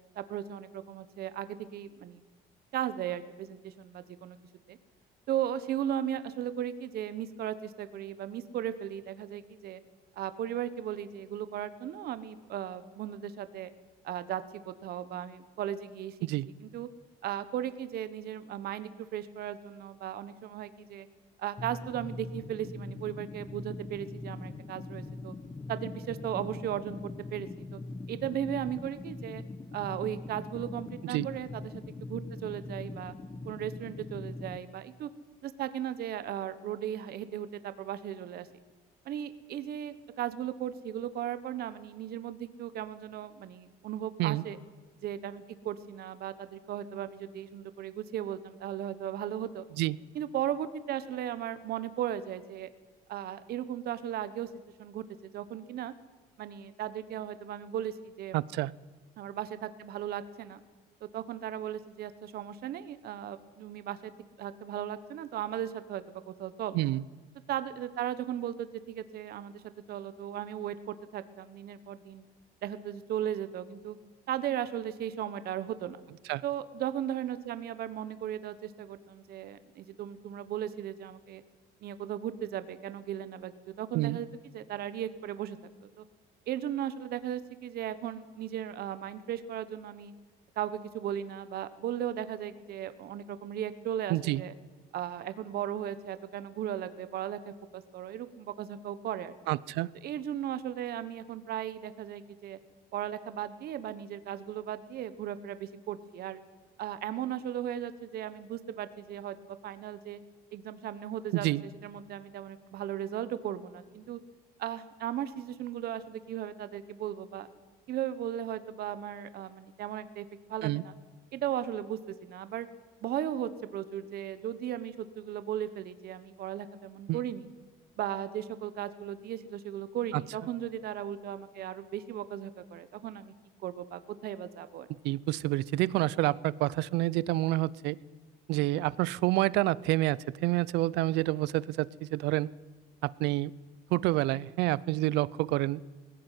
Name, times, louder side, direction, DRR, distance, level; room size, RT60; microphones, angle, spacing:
voice 1, 0.1-2.2 2.7-4.4 4.7-4.8 5.3-9.8 10.2-13.7 14.0-16.2 16.6-16.9 17.2-21.1 21.4-25.3 25.7-27.8 28.1-29.4 29.7-33.1 33.4-35.1 35.4-38.5 39.0-44.6 45.0-49.6 50.1-52.7 53.1-54.5 54.8-55.9 56.4-58.4 59.2-60.6 61.0-64.1 64.4-66.8 67.5-69.6 69.9-72.2 72.6-74.0 74.3-76.0 76.4-81.4 81.8-83.5 83.8-84.3 84.5-85.6 86.0-86.1 86.5-90.1 90.6-94.5 94.9-99.3 100.0-102.6 102.9-106.4 106.8-109.4 109.6-110.2 110.5-114.2 114.6-117.5 117.9-120.9 121.3-122.7 123.0-127.5 128.0-133.3 133.6-134.9, right 10 dB, 65° right, 13 dB, 1.3 m, -36 dB
sound 1, 21.6-34.6, left 2 dB, 25° left, 1.3 m, -42 dB
voice 2, 58.3-58.7 66.7-67.0 76.3-76.4 83.9-84.2 94.1-94.4 99.5-99.9 111.3-111.6 120.6-120.8 127.1-127.2 130.1-130.2 135.0-138.0 138.5-142.5 143.0-143.5 143.9-145.8, right 17 dB, 90° right, 22 dB, 0.6 m, -28 dB
19.5 x 16.0 x 9.3 m, 1.3 s
cardioid pair, 110°, 17 cm